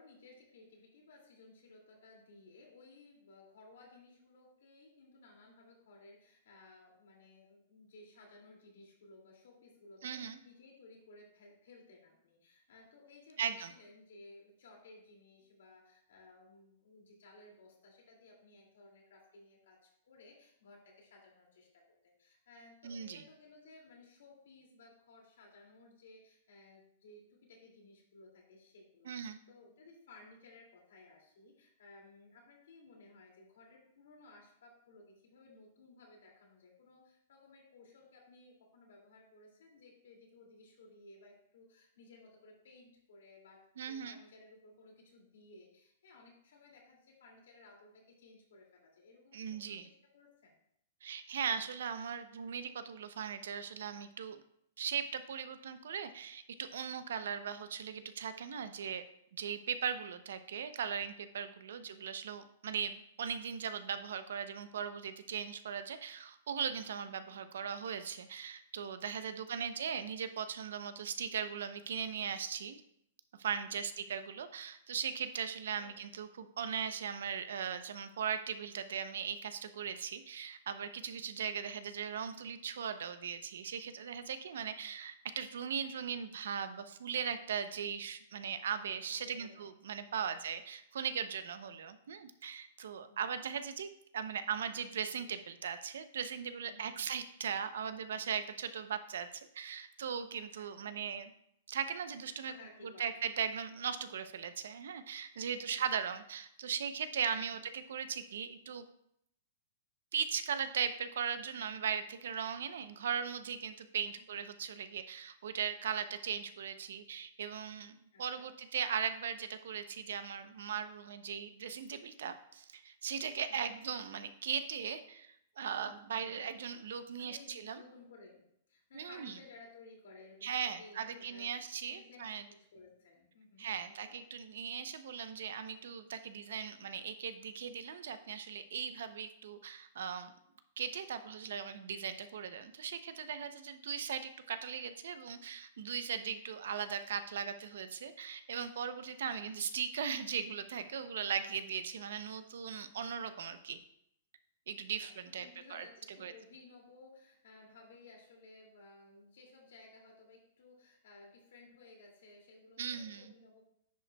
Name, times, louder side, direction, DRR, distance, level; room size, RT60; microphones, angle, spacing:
voice 1, 0.0-50.6 57.2-57.5 61.7-62.0 67.0-67.4 69.6-69.7 73.8-74.1 75.7-76.0 89.1-89.7 90.1-90.4 91.8-91.9 93.1-93.3 96.7-97.1 100.5-100.9 102.4-103.2 105.5-106.0 107.3-107.6 114.1-114.2 118.1-118.5 123.5-123.8 126.1-126.5 127.2-134.2 149.4-149.6 155.0-163.6, left 3 dB, 80° left, 0 dB, 2.2 m, -58 dB
voice 2, 10.0-10.4 13.4-13.7 22.8-23.2 29.1-29.4 43.8-44.2 49.3-49.9 51.0-54.4 54.8-59.0 59.4-72.8 73.4-99.3 99.5-101.3 101.7-102.5 103.0-108.8 110.1-127.8 128.9-129.3 130.4-132.4 133.6-140.3 140.8-153.8 154.7-155.9 156.2-156.3 162.8-163.3, right 7 dB, 80° right, 11 dB, 0.6 m, -38 dB
10.0 x 5.2 x 2.2 m, 0.73 s
hypercardioid pair, 155°, 0 cm